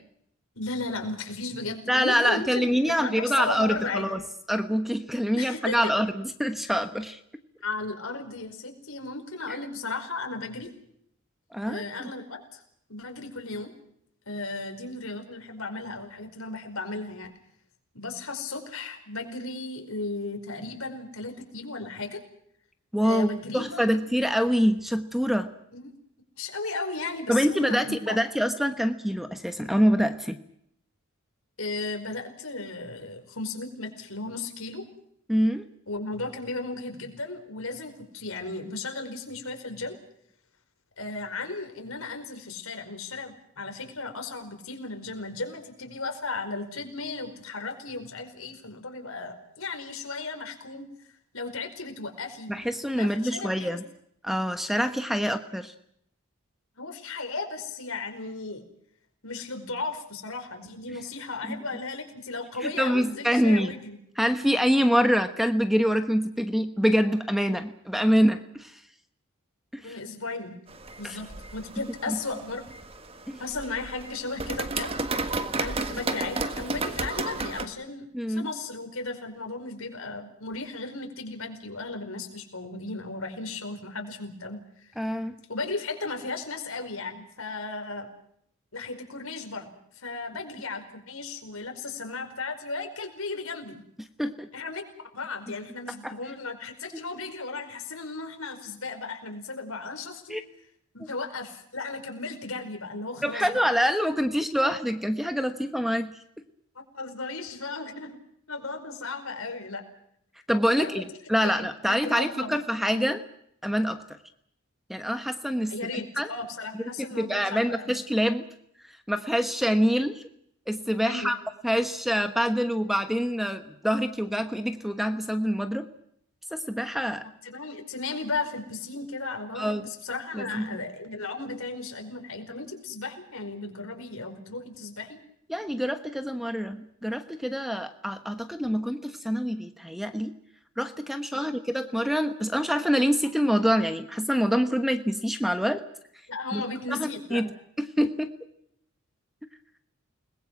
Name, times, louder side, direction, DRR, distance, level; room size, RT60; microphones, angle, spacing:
voice 1, 0.5-4.1 5.3-5.9 7.6-10.7 11.6-12.6 12.9-13.7 14.3-17.3 17.9-22.2 23.0-23.9 25.7-25.9 26.4-28.2 31.6-34.9 35.9-40.0 41.0-50.9 51.3-52.5 52.9-53.7 55.2-55.3 56.8-58.6 59.2-64.0 69.8-70.6 71.0-72.6 73.4-74.9 75.6-84.9 85.5-88.1 88.7-93.8 94.5-94.8 95.1-100.4 100.9-103.6 106.7-108.2 108.5-109.8 110.7-111.0 111.4-112.6 112.9-113.1 115.7-117.9 121.1-121.3 127.4-135.2 141.3-141.5 146.3-147.4, left 3 dB, 75° left, 5 dB, 4.9 m, -35 dB
voice 2, 1.9-4.2 4.5-7.2 9.5-9.6 11.5-12.1 22.9-23.3 23.5-25.5 27.3-30.4 35.3-35.6 52.5-53.8 54.2-55.7 61.5-61.6 62.6-63.7 64.2-68.8 69.7-69.9 71.0-71.2 72.1-72.2 73.3-73.4 78.1-78.5 85.0-85.3 94.2-94.5 96.0-96.1 100.3-100.4 103.2-106.1 110.5-113.2 113.6-114.0 114.9-115.7 116.2-116.3 117.0-118.5 119.1-120.2 120.7-121.4 121.6-125.9 126.5-127.2 129.6-129.9 130.3-130.7 135.5-140.3 140.8-145.8 146.5-146.6 146.9-147.5 147.8-148.3, equal, ahead, 8 dB, 1.1 m, -25 dB
sound 1, 70.7-77.7, right 3 dB, 25° right, 1.5 m, -33 dB
29.5 x 21.0 x 6.0 m, 0.72 s
head